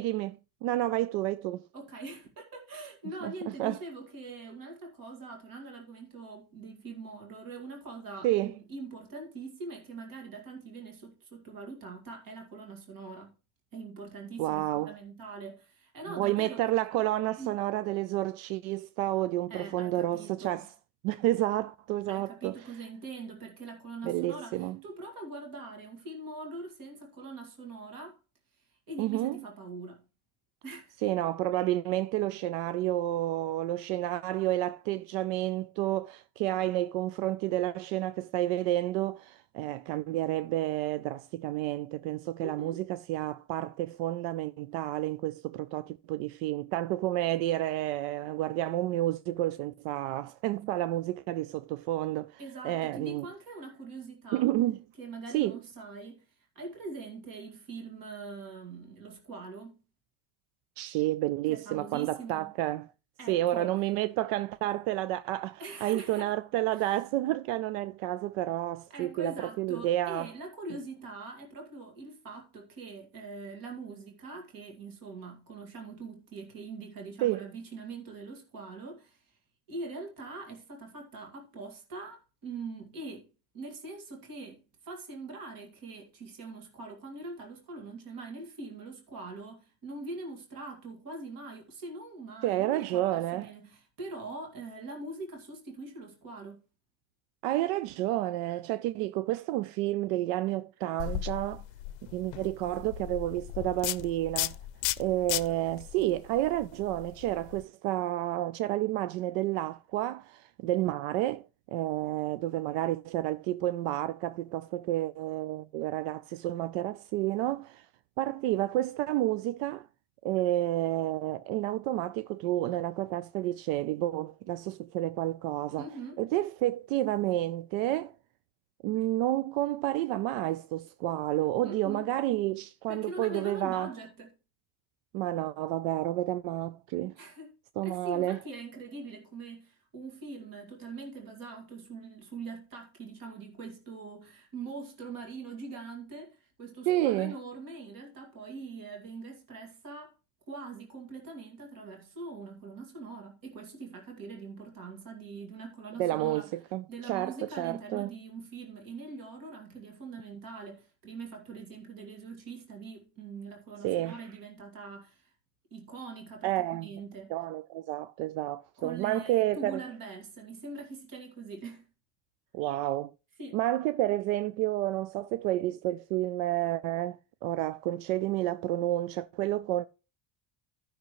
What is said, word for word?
Dimmi. No, no, vai tu, vai tu. Ok. No, niente, dicevo che un'altra cosa, tornando all'argomento dei film horror, una cosa Sì. importantissima e che magari da tanti viene sot- sottovalutata è la colonna sonora. È importantissima, è Wow. fondamentale. E no, Vuoi davvero. mettere la colonna sonora dell'Esorcista o di Un Eh, hai profondo rosso? Cioè, capito. esatto, Hai esatto. capito cosa intendo? Perché la colonna sonora. Bellissimo. Tu prova a guardare un film horror senza colonna sonora e dimmi se ti fa Mhm. paura. Sì, no, probabilmente lo scenario, lo scenario e l'atteggiamento che hai nei confronti della scena che stai vedendo eh, cambierebbe drasticamente. Penso che la Mhm. musica sia parte fondamentale in questo prototipo di film, tanto come dire guardiamo un musical senza, senza la musica di sottofondo. Esatto, ti dico Eh, anche una curiosità che magari non sì, sai. Hai presente il film ehm, Lo squalo, sì, che è bellissima quando famosissimo? attacca. Sì, ora Ecco, non mi metto a cantartela, da- a, a intonartela adesso perché non è il caso, però sì, ecco, ti dà proprio esatto. E l'idea. la curiosità è proprio il fatto che eh, la musica, che insomma conosciamo tutti e che indica, diciamo, Sì, l'avvicinamento dello squalo, in realtà è stata fatta apposta, mh, e nel senso che fa sembrare che ci sia uno squalo, quando in realtà lo squalo non c'è mai. Nel film lo squalo non viene mostrato quasi mai, se non sì, mai, hai non mi ricordo adesso ragione. bene, però eh, la musica sostituisce lo squalo. Hai ragione, cioè ti dico, questo è un film degli anni Ottanta che mi ricordo che avevo visto da bambina. Eh, sì, hai ragione, c'era questa, c'era l'immagine dell'acqua, del mare, eh, dove magari c'era il tipo in barca piuttosto che eh, i ragazzi sul materassino. Partiva questa musica eh, e in automatico tu nella tua testa dicevi, boh, adesso succede qualcosa. Mhm. Ed effettivamente non compariva mai sto squalo. Oddio, Mm-mm. magari Perché quando non poi avevano il doveva... budget. Ma no, vabbè, robe da matti. Sto Eh sì, infatti è male. incredibile come un film totalmente basato sul- sugli attacchi, diciamo, di questo mostro marino gigante, questo squalo Sì, enorme, in realtà poi eh, venga espressa quasi completamente attraverso una colonna sonora. E questo ti fa capire l'importanza di, di una colonna della sonora, musica. della Certo, musica all'interno certo. di un film. E negli horror anche lì è fondamentale. Prima hai fatto l'esempio dell'esorcista, lì mh, la colonna Sì, sonora è eh, diventata iconica praticamente, iconico, esatto, con esatto. Ma le anche Tubular per... Bells, mi sembra che si chiami così. Wow. Ma Sì. anche per esempio, non so se tu hai visto il film, eh, ora concedimi la pronuncia, quello con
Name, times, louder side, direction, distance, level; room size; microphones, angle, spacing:
voice 1, 0.0-1.6 3.2-3.8 8.2-8.5 14.4-14.9 16.1-20.6 21.0-22.8 24.0-24.8 29.0-29.4 31.0-52.4 52.6-53.3 54.3-54.8 55.3-55.6 60.8-62.9 63.3-70.3 77.2-77.4 92.4-93.5 97.4-101.6 102.1-104.6 105.0-111.5 111.7-117.9 118.2-119.9 120.2-125.9 126.2-128.1 128.8-133.9 135.1-137.1 137.8-138.4 146.9-147.3 156.0-158.1 163.8-164.2 166.4-166.9 167.3-169.8 172.5-173.1 173.5-179.9, right 15 dB, 85° right, 0.5 m, -30 dB
voice 2, 1.7-13.3 13.7-16.8 17.4-17.6 19.5-20.7 22.1-28.2 28.6-30.0 30.6-31.0 42.4-42.8 52.4-54.5 55.0-59.8 61.5-62.5 63.2-63.8 65.6-66.3 66.7-67.0 68.9-79.4 79.7-83.3 83.5-96.6 125.8-126.2 131.6-132.1 132.9-134.3 137.2-137.5 137.8-150.1 150.5-156.5 156.9-165.3 165.7-167.3 168.8-171.9 173.4-173.6, right 3 dB, 45° right, 2.2 m, -43 dB
Spraying Cologne, 101.0-107.6, left 16 dB, 75° left, 0.6 m, -36 dB
14.5 x 6.1 x 3.0 m
cardioid pair, 170°, 48 cm